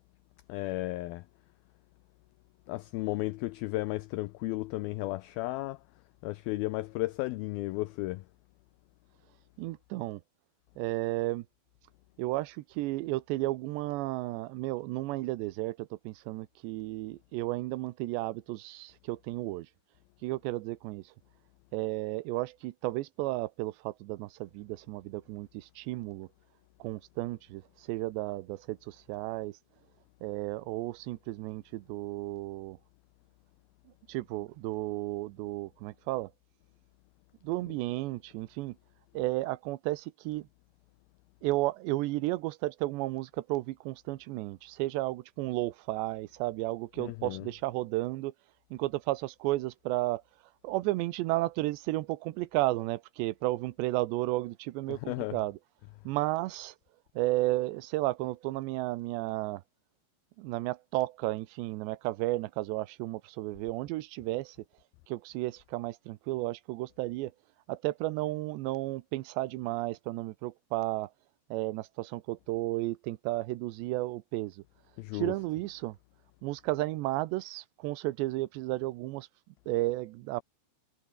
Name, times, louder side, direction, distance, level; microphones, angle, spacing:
voice 1, 0.5-1.3 2.7-5.8 6.2-8.3 47.0-47.5 54.9-55.4 75.0-75.3, left 19 dB, 85° left, 2.1 m, -34 dB
voice 2, 9.6-10.2 10.8-11.4 12.2-19.7 20.2-21.1 21.7-26.3 26.8-29.6 30.2-32.8 34.1-36.3 37.4-38.8 39.1-40.5 41.4-48.3 48.7-50.2 50.6-55.6 56.0-56.7 57.2-59.6 60.4-64.6 65.1-67.3 67.7-71.1 71.5-74.6 75.1-76.0 76.4-79.3 79.7-80.4, right 18 dB, 85° right, 3.0 m, -33 dB
omnidirectional pair, 5.0 m